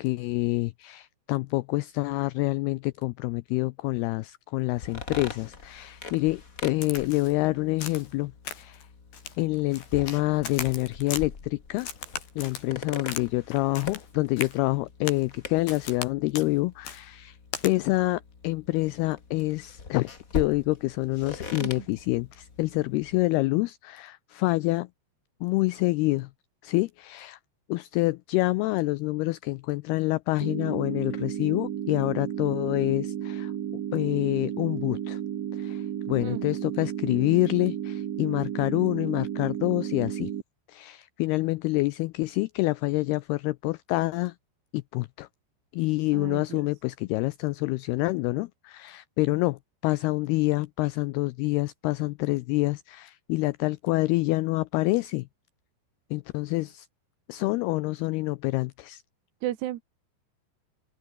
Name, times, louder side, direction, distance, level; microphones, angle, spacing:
voice 1, 0.0-8.9 9.4-11.9 12.4-17.4 17.6-24.9 25.4-26.3 26.6-27.4 27.7-33.5 33.9-35.2 35.5-40.3 40.7-44.3 44.7-45.3 45.7-55.3 56.1-56.9 57.3-59.0, left 21 dB, 90° left, 2.2 m, -27 dB
sound 1, 4.7-23.3, left 4 dB, 35° left, 1.5 m, -42 dB
Crack, 6.8-7.4 7.8-8.1 8.5-8.8 9.1-10.2 10.4-11.2 11.8-13.3 13.5-14.1 14.4-14.6 15.1-15.3 15.7-16.1 16.3-16.5 16.9-17.0 17.5-17.7, left 7 dB, 65° left, 6.2 m, -37 dB
sound 2, 30.4-40.4, right 10 dB, 55° right, 3.0 m, -33 dB
voice 2, 46.1-46.6 59.4-59.8, right 14 dB, 70° right, 3.3 m, -33 dB
omnidirectional pair, 5.2 m